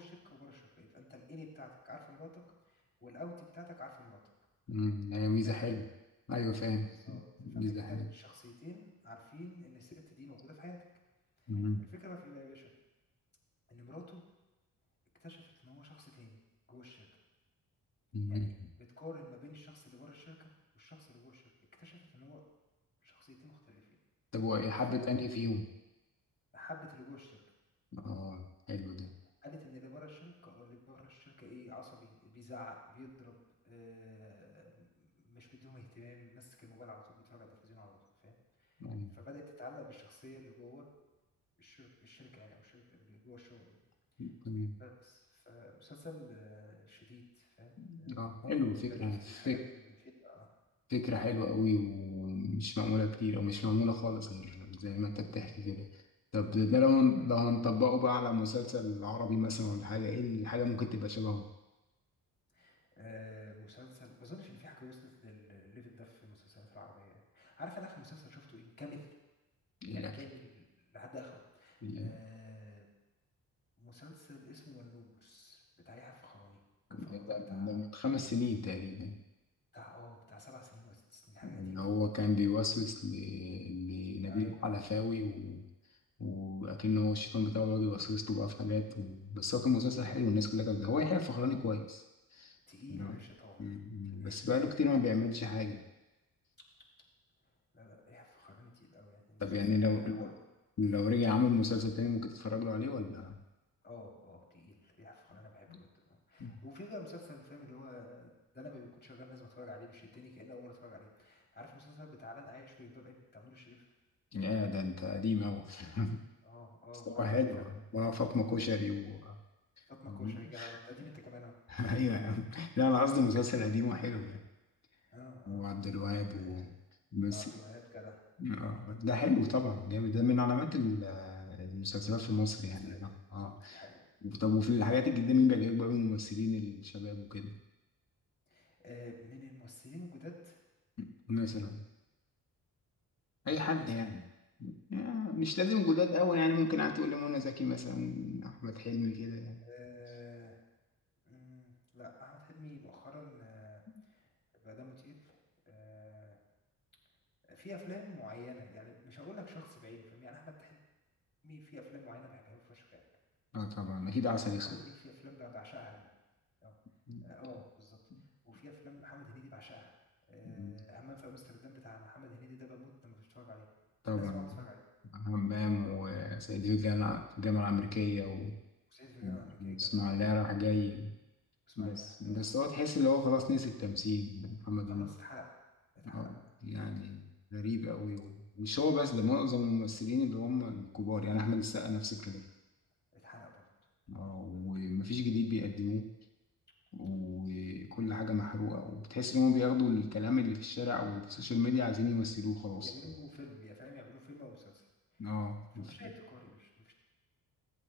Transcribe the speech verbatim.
شق وبره شق، يبقى انت الاني بتاعتك عارف الباطق والاوت بتاعتك عارف الباطق. امم هي ميزه حلوه. ايوه فاهم. ميزه حلوه. الشخصيتين عارفين ان الست دي موجوده في حياتك. امم الفكره بقى في ايه يا باشا؟ ان مراته اكتشفت ان هو شخص تاني جوه الشركه. يعني بتقارن ما بين الشخص اللي بره الشركه والشخص اللي جوه الشركه، اكتشفت ان هو شخصيتين مختلفين. طب وايه حبت انهي فيهم؟ حبت اللي جوه الشركه. اه حلو ده. قالت ان اللي بره الشركه اللي بره الشركه ايه، عصبي، بيزعق، بيضرب، آه مش مديهم اهتمام، ماسك الموبايل على طول، بيتفرج على التلفزيون على طول، فاهم؟ فبدات تتعلق بالشخصيه اللي جوه الشركه الشركه يعني، او الشركه اللي جوه الشغل. بس فمسلسل شديد، فاهم؟ اه حلو. فكره فكره فكره حلوه قوي، ومش معموله كتير او مش معموله خالص غير زي ما انت بتحكي كده. طب ده لو لو هنطبقه بقى على مسلسل عربي مثلا ولا حاجه، ايه الحاجه ممكن تبقى شبهه؟ آه مسلسل ما اظنش ان في حاجه وصلت للليفل ده في المسلسلات العربيه يعني. عارف انا اخر مسلسل شفته ايه؟ كامل يعني لا كامل لحد اخره. لا. آه مسلسل اسمه ونوس بتاع يحيى الفخراني. كان في ده رمضان ده بتاع من خمس سنين تقريبا. بتاع اه بتاع سبع سنين ولا ست سنين، حاجه ان قديمه. هو كان بيوسوس ل- لنبيل ايوه حلفاوي و... واكنه هو الشيطان بتاعه بيقعد يوسوس له بقى في حاجات و... بس هو كان مسلسل حلو والناس كلها كانت، هو يحيى الفخراني كويس. تقيل يا نعم. باشا طبعا. م- بس تقيل. بقاله كتير ما بيعملش حاجة. لا لا يحيى الفخراني تقيل قوي يعني، طب يعني المسلسل لو بتاعه. لو رجع عمل مسلسل تاني ممكن تتفرج له عليه ولا؟ اه اه تقيل، يحيى الفخراني انا بحبه جدا. وفي بقى مسلسل فاهم اللي هو ده، انا لما بيكون شغال لازم اتفرج عليه، مش التاني كأنه اول مره اتفرج عليه. عارف المسلسل بتاع لن اعيش في جلباب ابي بتاع نور الشريف؟ يا ده انت قديم أوي. اه بس اه هو قديم حلو. فعلا. وانا فاطمة كشري و... فاطمه كوشري جدع، انت قديم انت كمان اهو. ايوه يا عم. لا انا قصدي مسلسل قديم وحلو يعني. اه اه وعبد الوهاب و... اه عبد بس الوهاب جدع. آه، ده حلو طبعا جامد، ده من علامات ال- المسلسلات في مصر يعني. المسلسلات اه دي حقيقة. طب وفي الحاجات الجديدة مين بيعجبك بقى من الممثلين الشباب وكده آه من الممثلين الجداد مثلا؟ اي حد مثلا يعني. يعني مش لازم جداد قوي يعني، ممكن قاعد تقول لي منى زكي مثلا، احمد حلمي كده يعني. آه مم، لا احمد حلمي مؤخرا آه بقى دمه تقيل. آه في افلام معينه يعني، مش هقول لك شخص بعيد فاهم يعني، احمد حلمي في افلام معينه بحبها له فشخ يعني. اه طبعا اكيد عسل محمد اسود. هنيدي في افلام بقى بعشقها. اه اه بالظبط. وفي افلام محمد هنيدي بعشقها. آه همام في امستردام بتاع محمد هنيدي ده بموت لما بتتفرج عليه، لازم اقعد طبعا اتفرج عليه. همام وصعيدي في الجامعة في الجامعة الأمريكية و... وصعيدي في الجامعه الامريكيه جدع. وإسماعيلية رايح جاي. اسماعيليه بس بس هو تحس اللي هو خلاص نسي التمثيل محمد خلاص هنيدي. اتحرق اتحرق. اه يعني غريب قوي. مش هو بس، ده معظم الممثلين اللي هم الكبار يعني، احمد السقا نفس الكلام. اتحرق برضه. اه ومفيش جديد بيقدموه، وكل حاجه محروقه، وبتحس ان هم بياخدوا الكلام اللي في الشارع او في السوشيال ميديا عايزين يمثلوه خلاص. يعملوا فيلم يا فاهم، يعملوا فيلم او مسلسل. اه. فمفيش اي ابتكار يا باشا، مفيش.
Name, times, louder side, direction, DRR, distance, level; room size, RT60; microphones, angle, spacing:
voice 1, 0.0-4.2 5.4-5.8 6.8-10.8 11.4-12.7 13.7-14.2 15.2-16.4 16.7-17.1 18.3-21.4 21.8-22.4 23.0-23.9 24.9-25.1 26.5-27.4 29.4-33.3 33.6-38.9 39.1-40.9 41.6-43.8 44.2-44.3 44.8-48.3 48.6-50.5 56.4-56.8 57.2-57.4 62.5-69.1 69.9-70.6 70.9-72.9 73.8-76.6 76.9-77.8 79.7-82.0 84.3-84.7 92.7-93.7 94.2-95.3 97.7-100.3 103.8-113.9 116.4-117.5 118.5-118.6 119.9-121.5 125.1-125.7 126.3-126.7 127.3-128.2 132.5-133.0 133.4-134.0 138.5-140.6 141.5-141.8 143.6-144.1 149.6-150.6 151.2-154.3 154.6-155.4 155.7-156.4 157.5-160.8 161.4-163.0 164.0-166.1 166.6-166.7 167.2-170.0 170.3-173.7 174.1-174.8 178.9-180.3 181.7-182.6 183.0-183.1 184.9-185.5 186.0-186.3 192.3-192.5 193.1-193.7 202.8-204.9 205.1-205.3 205.7-206.9, left 2 dB, 25° left, -1 dB, 3.2 m, -52 dB
voice 2, 4.7-5.8 6.3-8.0 11.5-11.8 18.1-18.5 24.3-25.6 27.9-29.1 38.8-39.1 44.2-44.8 47.8-49.2 49.5-49.6 50.9-56.0 56.3-61.4 69.8-70.1 71.8-72.1 77.1-79.2 81.4-85.6 86.2-92.0 92.3-92.6 93.0-93.1 93.6-95.8 99.4-100.3 100.8-103.3 105.7-105.8 106.4-106.6 114.3-116.2 117.1-119.4 120.1-120.7 121.7-124.4 125.5-126.7 127.1-127.4 128.4-133.8 134.2-137.5 141.0-141.8 143.4-144.2 144.6-149.6 163.5-164.8 167.1-167.2 168.1-168.2 170.4-170.7 174.0-174.4 175.1-178.5 179.2-181.1 181.8-185.1 186.1-187.2 187.5-192.4 194.1-196.1 197.0-202.9 205.2-205.9, left 4 dB, 45° left, 2 dB, 1.5 m, -33 dB
21.5 x 8.0 x 2.3 m, 1.0 s
supercardioid pair, 60°, 38 cm